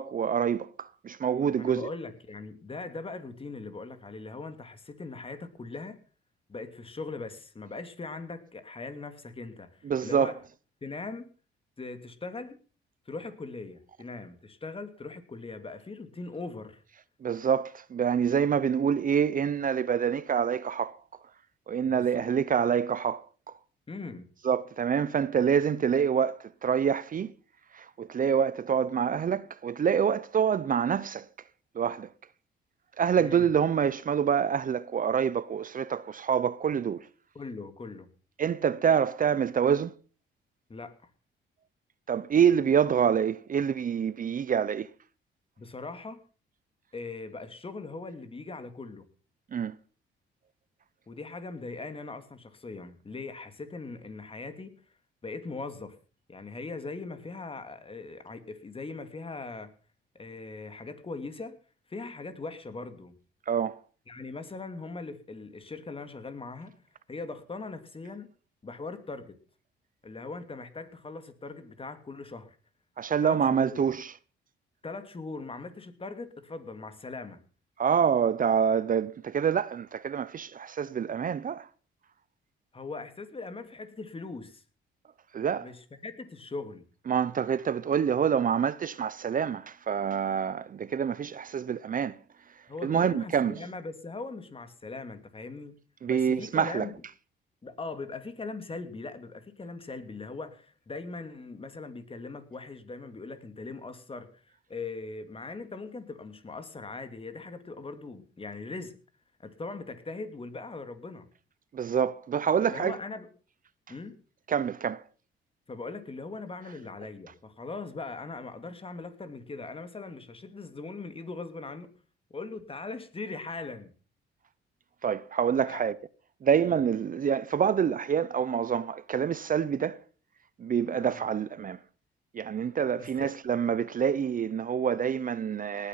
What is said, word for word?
وقرايبك، مش موجود ما انا الجزء. بقول لك يعني ده ده بقى الروتين اللي بقول لك عليه، اللي هو انت حسيت ان حياتك كلها بقت في الشغل بس، ما بقاش في عندك حياة لنفسك انت. اللي هو بالظبط. تنام، ت- تشتغل، تروح الكلية، تنام تشتغل تروح الكلية، بقى في روتين اوفر. بالظبط، يعني زي ما بنقول ايه، ان لبدنك عليك حق وان بالظبط. لاهلك عليك حق. امم. بالظبط تمام، فانت لازم تلاقي وقت تريح فيه، وتلاقي وقت تقعد مع اهلك، وتلاقي وقت تقعد مع نفسك لوحدك. اهلك دول اللي امم. هم يشملوا بقى اهلك وقرايبك واسرتك واصحابك، كل دول. كله كله. انت بتعرف تعمل توازن؟ لا. طب ايه اللي بيطغى على ايه، ايه اللي بي... بيجي على ايه؟ بصراحة آه، بقى الشغل هو اللي بيجي على كله. امم. ودي حاجة مضايقاني أنا أصلا شخصيا. ليه؟ حسيت إن إن حياتي بقيت موظف. يعني هي زي ما فيها آه، عي- زي ما فيها آه، حاجات كويسة، فيها حاجات وحشة برضو. اه. يعني مثلا هما اللي في ال- الشركة اللي أنا شغال معاها، هي ضغطانة نفسيا بحوار التارجت، اللي هو أنت محتاج تخلص التارجت بتاعك كل شهر. عشان لو ثلاث ما شهور عملتوش. ثلاث شهور ما عملتش التارجت، اتفضل مع السلامة. اه، ده ده انت كده، لا انت كده مفيش احساس بالامان بقى. هو إحساس بالأمان في حتة الفلوس، لا، مش في حتة الشغل. ما انت انت بتقول لي هو لو ما عملتش مع السلامة، فده كده مفيش احساس بالامان. هو بيقول المهم مع كمل. السلامة، بس هو مش مع السلامة، انت فاهمني. بس في بيسمح كلام. لك. اه بيبقى في كلام سلبي، لا بيبقى في كلام سلبي اللي هو دايما مثلا بيكلمك وحش، دايما بيقولك انت ليه مقصر. آه مع ان انت ممكن تبقى مش مقصر عادي، هي دي حاجة بتبقى برضو يعني رزق. انت طبعا بتجتهد والباقي على ربنا. بالظبط، هقول لك اللي هو حاجة. انا ب... م? كمل كمل. فبقول لك اللي هو انا بعمل اللي عليا، فخلاص بقى انا ما اقدرش اعمل اكتر من كده. انا مثلا مش هشد الزبون من ايده غصب عنه واقول له تعالى اشتري حالا. طيب هقول لك حاجة. دايما ال... يعني في بعض الأحيان أو معظمها الكلام السلبي ده بيبقى اه دفعة للأمام. يعني أنت، في ناس بالظبط. لما بتلاقي إن هو دايما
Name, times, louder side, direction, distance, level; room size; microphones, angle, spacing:
voice 1, 0.0-1.9 9.8-10.3 17.2-21.0 21.7-23.2 24.4-27.3 27.7-31.3 31.8-32.1 33.0-37.1 38.4-39.9 42.1-44.9 49.5-49.8 63.5-63.8 73.0-74.1 77.8-81.7 85.3-85.7 87.1-92.2 92.8-93.6 96.0-96.9 111.7-113.0 114.5-115.0 125.0-126.0 126.4-130.0 130.6-131.8 132.3-135.9, right 7 dB, 45° right, 0.7 m, -26 dB
voice 2, 1.5-6.0 6.5-10.4 10.8-11.3 11.8-12.6 13.1-16.8 21.9-22.3 23.9-24.3 33.2-33.5 37.3-38.1 40.7-41.1 45.6-46.2 46.9-49.0 51.1-54.8 55.2-56.0 56.3-59.7 60.1-61.6 61.9-63.1 64.1-66.7 67.1-68.3 68.6-69.4 70.0-72.6 73.2-73.8 74.8-77.4 82.7-84.6 85.6-86.8 92.7-95.8 96.1-96.9 97.6-104.4 104.7-108.9 109.4-111.3 112.6-113.3 113.9-114.2 115.7-121.9 122.3-123.9 125.7-125.8 126.6-126.7 131.0-131.2 133.0-133.3, left 3 dB, 30° left, 2.5 m, -40 dB
18.5 x 10.0 x 5.8 m
cardioid pair, 90°, 20 cm